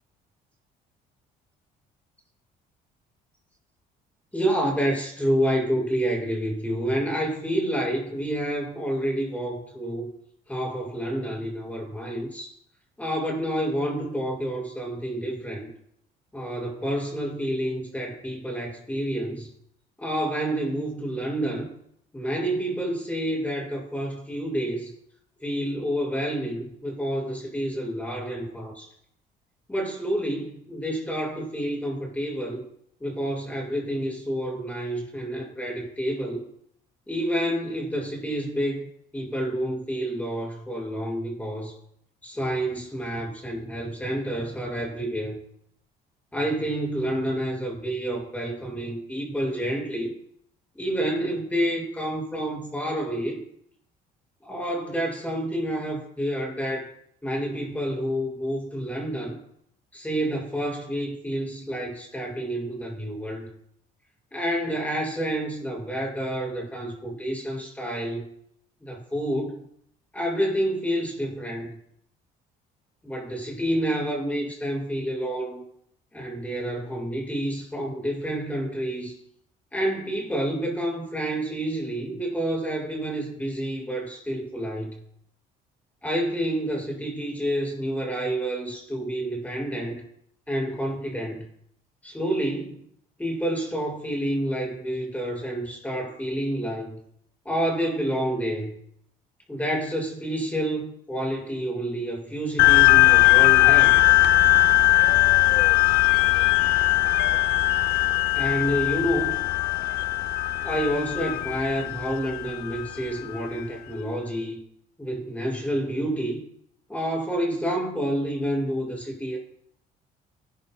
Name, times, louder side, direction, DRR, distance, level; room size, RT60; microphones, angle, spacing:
voice 1, 4.3-10.1 10.5-12.5 13.0-15.7 16.3-19.5 20.0-21.7 22.1-24.9 25.4-28.9 29.7-32.6 33.0-36.4 37.1-38.9 39.1-41.7 42.2-45.4 46.3-50.1 50.8-53.4 54.4-56.9 57.2-59.4 59.9-63.5 64.3-68.3 68.8-69.6 70.1-71.7 73.0-75.6 76.1-79.2 79.7-85.0 86.0-90.0 90.5-91.4 92.0-92.8 93.2-97.0 97.4-98.7 99.5-103.9 108.3-109.4 110.6-114.6 115.0-116.4 116.9-119.4, right 1 dB, 10° left, -2 dB, 5.8 m, -29 dB
sound 1, 102.6-113.5, left 18 dB, 70° left, 0.6 m, -20 dB
19.5 x 12.0 x 2.3 m, 0.70 s
cardioid pair, 110°, 17 cm